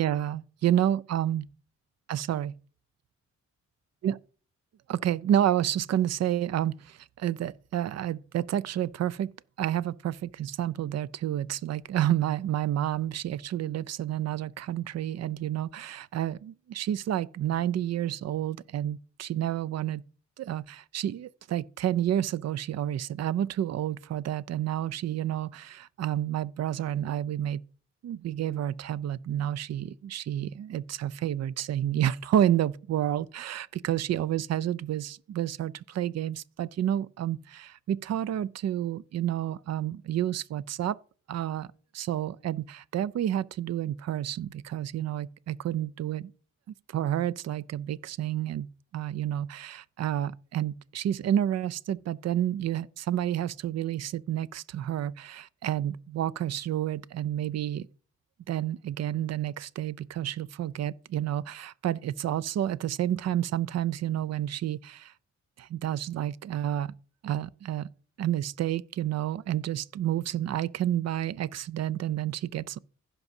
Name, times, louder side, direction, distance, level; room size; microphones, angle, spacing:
voice 1, 0.0-1.5 2.1-2.5 4.0-4.1 4.9-9.3 9.6-20.0 20.4-27.6 28.0-41.0 41.3-41.7 41.9-46.3 46.9-48.7 48.9-57.9 58.5-65.1 65.6-66.9 67.2-67.9 68.2-72.8, right 11 dB, 60° right, 0.4 m, -30 dB
16.0 x 6.0 x 2.7 m
cardioid pair, 75°, 30 cm